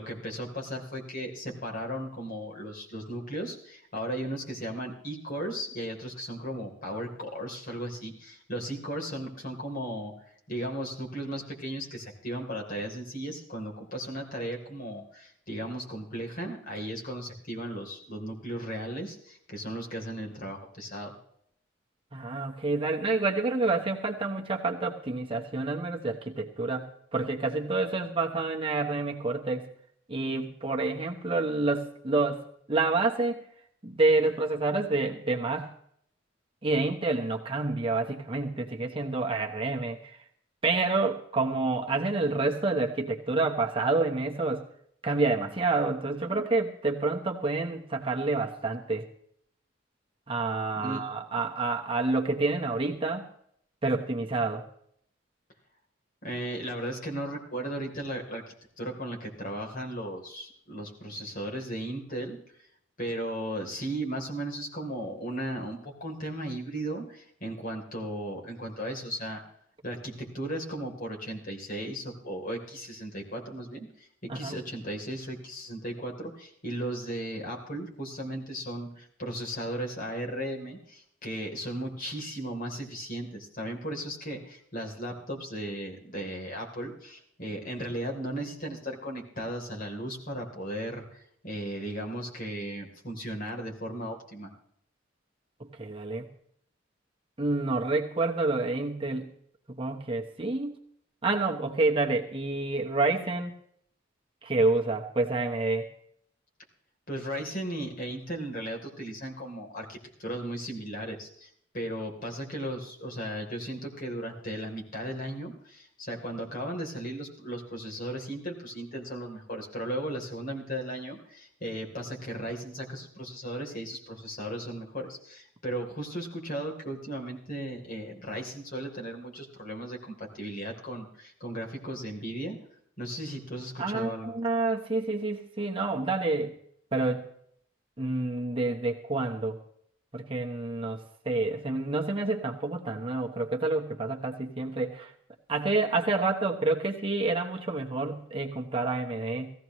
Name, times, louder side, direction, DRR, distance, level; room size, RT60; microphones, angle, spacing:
voice 1, 0.0-10.1 10.5-21.1 50.7-51.1 56.2-62.4 63.0-69.4 69.8-94.5 107.1-132.6 133.0-134.3, right 1 dB, 45° left, 1 dB, 3.5 m, -36 dB
voice 2, 22.1-29.7 30.1-32.4 32.7-33.4 33.8-35.7 36.6-40.2 40.6-44.6 45.0-49.1 50.3-53.3 53.8-54.6 74.3-74.5 95.6-96.3 97.4-99.3 99.7-100.7 101.2-103.5 104.4-105.9 133.8-136.5 136.9-137.2 138.0-139.6 140.1-141.0 141.2-145.1 145.5-149.5, right 3 dB, 25° right, 1 dB, 1.1 m, -28 dB
18.5 x 15.5 x 3.1 m, 0.67 s
head